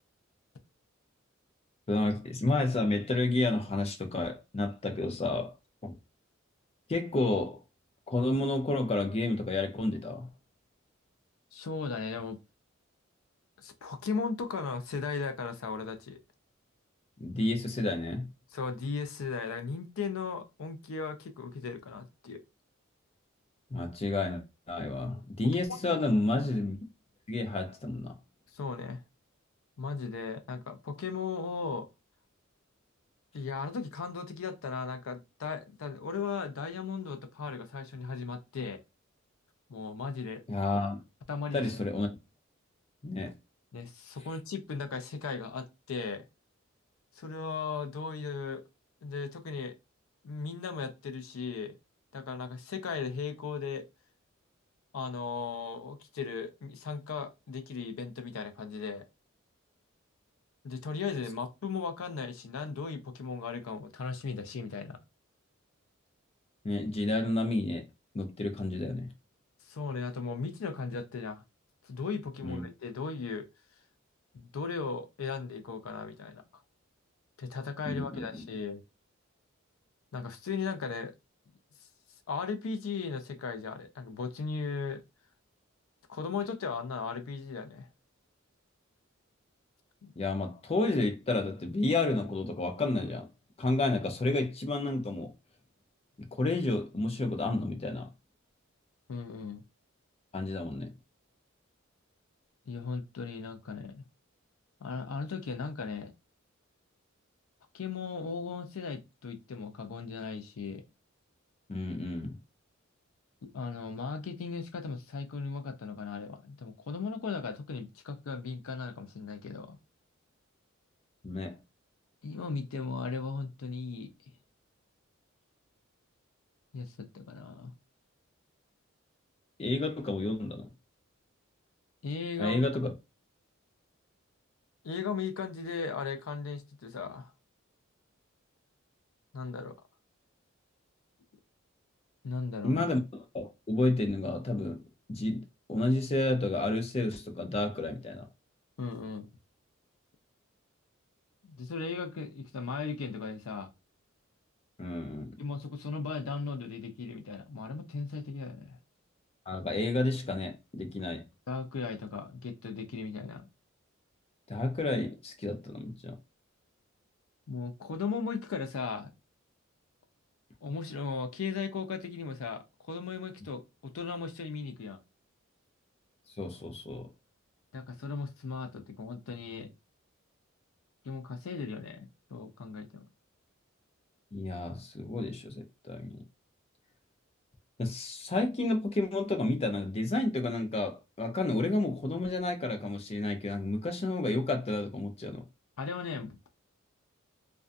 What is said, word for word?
その前さ、メタルギアの話とかなったけどさ、結構子供の頃からゲームとかやり込んでた？そうだね。でも、ポケモンとかの世代だからさ、俺たち。ディーエス 世代ね。そう、ディーエス 世代。だから、任天堂恩恵は結構受けてるかなっていう。間違いないわ。ポケモ ディーエス はでン、もマジですげえ流行ってたもんな。そうね。マジで、なんか、ポケモンを、いや、あの時感動的だったな。なんか、だ、だ、俺はダイヤモンドとパールが最初に始まって、もうマジで、いやー、二人そ塊で、れ同じね。ね、そこのチップの中に世界があって、それはどういう、で、特にみんなもやってるし、だからなんか世界で並行で、あのー起きてる、参加できるイベントみたいな感じで、で、とりあえずねマップもわかんないし、なん、どういうポケモンがあるかも楽しみだし、みたいな。ね、時代の波にね、乗ってる感じだよね。そうね、あともう未知の感じだったじゃん。どういうポケモンがいうん。て、どういう、どれを選んでいこうかな、みたいな。で、戦うん。えるわけだうんし、なんか普通になんかね、アールピージー の世界じゃあれ、なんか没入、子供にとってはあんなの アールピージー だよね。いや、まあ当時で言ったらだって ビーアール のこととかわかんないじゃん。考えなきゃそれが一番なんかもう、これ以上面白いことあんのみたいなうんうん。感じだもんね。いや、本当になんかね、あ、あの時はなんかね、ポケモン黄金世代と言っても過言じゃないし、うんうん。あの、マーケティングの仕方も最高にうまかったのかな、あれは。でも子供の頃だから特に知覚が敏感なのかもしれないけど、ね。今見てもあれは本当にいいやつだったかな。映画とかも読んだの？あ、映画も、映画とか、映画もいい感じであれ関連しててさ、なんだろう。なんだろうな。今でも覚えてるのが多分、じ、同じ世代だとかアルセウスとかダークライみたいな。うんうん。で、それ映画行くと前売り券とかでさ、うん。もうそこその場でダウンロードでできるみたいな。もうあれも天才的だよね。あ、なんか映画でしかね、できない。ダークライとかゲットできるみたいな。ダークライ好きだったの、めっちゃ。もう子供も行くからさ、面白い、もう経済効果的にもさ、子供も行くと大人も一緒に見に行くやん。そうそうそなんかそれもスマートっていうか本当に、でも稼いでるよね。どう考えても。う。いやー、すごいでしょ、絶対に。最近のポケモンとか見たらなんかデザインとかなんかわかんない。俺がもう子供じゃないからかもしれないけど、なんか昔の方が良かったなとか思っちゃうの。あれはね、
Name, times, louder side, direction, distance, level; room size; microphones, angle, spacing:
voice 1, 1.9-5.5 5.8-6.0 6.9-7.6 8.1-10.3 17.2-18.3 23.7-26.8 27.3-28.2 40.5-41.0 41.5-42.1 43.0-43.3 66.6-67.9 68.1-69.1 72.4-72.6 77.8-78.4 90.2-93.3 93.6-95.3 96.2-98.1 100.3-100.9 111.7-112.4 121.2-121.6 129.6-130.7 132.4-132.9 142.6-144.8 145.1-148.3 154.8-155.4 159.5-161.3 164.5-166.2 176.4-177.1 184.3-186.2 187.8-195.4, left 2 dB, 30° left, 0.4 m, -31 dB
voice 2, 11.5-12.4 13.6-16.2 18.5-22.4 25.8-26.0 28.5-29.0 29.8-31.9 33.3-38.8 39.7-40.4 41.3-41.6 43.7-46.3 47.2-48.7 49.0-49.8 50.2-51.8 52.1-53.9 54.9-59.1 60.6-65.0 69.7-71.4 71.8-73.5 74.3-76.4 77.4-78.8 80.1-81.1 82.3-85.0 86.1-87.9 90.0-90.1 99.1-99.6 102.7-104.0 104.8-106.1 107.7-110.8 113.4-119.8 122.2-124.1 126.7-127.7 132.0-132.6 134.8-137.3 139.3-139.8 142.2-142.8 148.8-149.3 151.4-153.7 155.4-158.8 161.5-163.5 167.5-169.1 170.6-175.0 177.7-179.7 181.0-183.1 195.8-196.5, left 5 dB, 90° left, 0.4 m, -37 dB
2.5 x 2.2 x 2.4 m
head